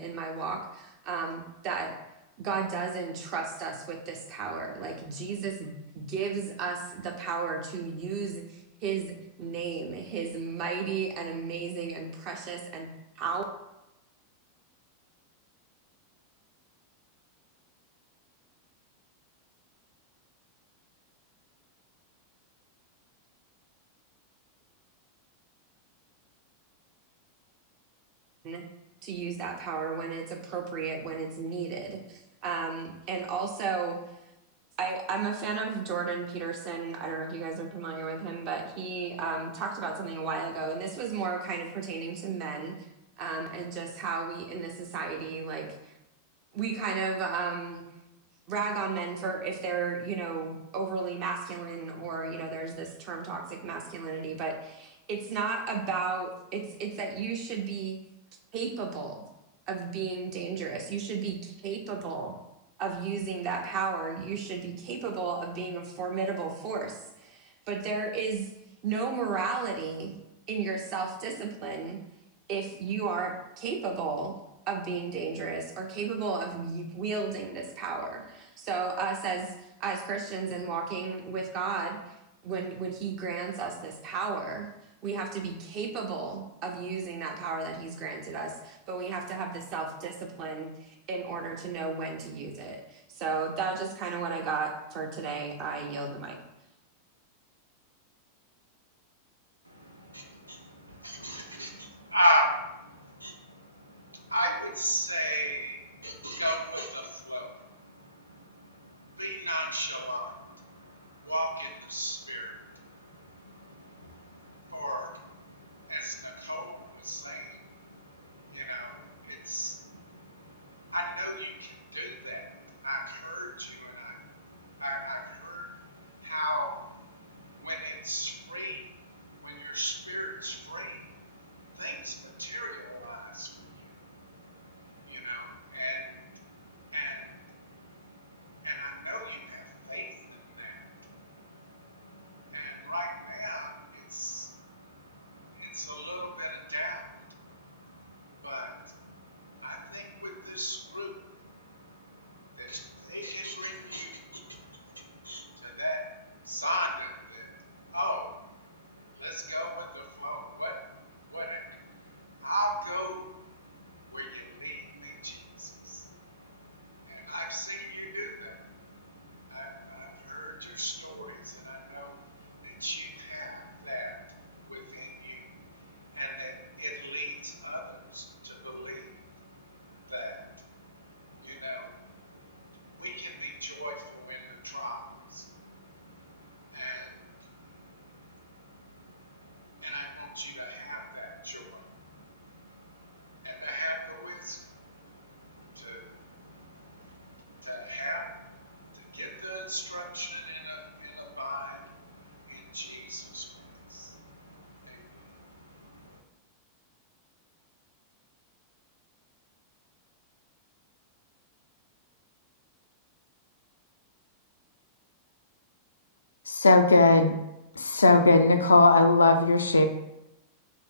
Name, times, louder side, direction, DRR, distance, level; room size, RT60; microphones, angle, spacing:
voice 1, 0.0-2.0 2.4-12.9 13.2-13.4 28.4-28.6 29.0-34.0 34.8-42.9 43.2-45.9 46.5-47.8 48.5-58.0 58.5-59.3 59.7-62.4 62.8-68.5 68.8-70.2 70.5-72.0 72.5-74.3 74.7-82.1 82.4-84.7 85.0-96.4, right 5 dB, 40° right, 3 dB, 0.7 m, -34 dB
voice 2, 99.6-206.2, equal, 85° right, 3 dB, 0.5 m, -37 dB
voice 3, 216.5-217.4 217.8-219.9, left 3 dB, 75° left, 8 dB, 0.3 m, -19 dB
3.4 x 2.6 x 4.2 m, 0.93 s
figure-of-eight pair, 90°, 0 cm